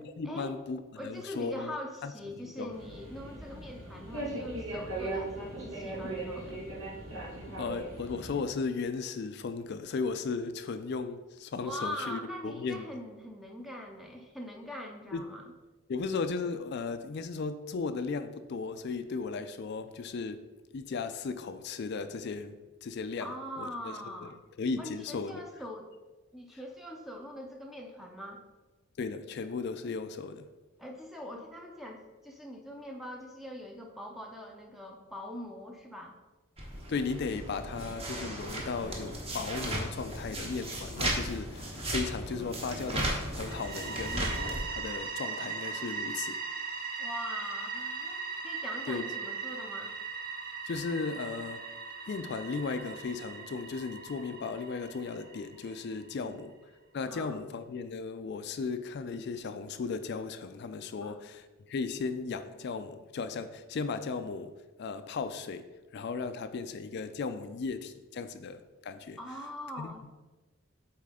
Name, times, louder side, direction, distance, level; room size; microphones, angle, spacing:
voice 1, 0.2-1.7 2.0-2.1 2.4-2.7 7.6-12.8 15.1-15.2 15.9-20.5 20.7-24.3 24.6-25.4 29.0-30.5 36.9-46.4 48.9-49.0 50.6-51.6 52.1-56.5 56.9-64.5 64.8-65.7 65.9-69.2 69.8-69.9, left 4 dB, 50° left, 0.4 m, -36 dB
voice 2, 1.0-6.6 11.6-15.5 23.2-24.4 24.8-25.9 26.3-28.4 30.8-36.1 47.0-49.9 56.2-56.4 57.0-57.4 61.0-61.2 69.2-70.1, left 1 dB, ahead, 0.5 m, -42 dB
sound 1, 2.7-8.4, right 2 dB, 80° right, 1.8 m, -38 dB
sound 2, 36.6-44.6, right 1 dB, 30° right, 1.0 m, -36 dB
sound 3, 43.4-56.1, right 5 dB, 45° right, 0.6 m, -39 dB
7.5 x 4.3 x 3.6 m
head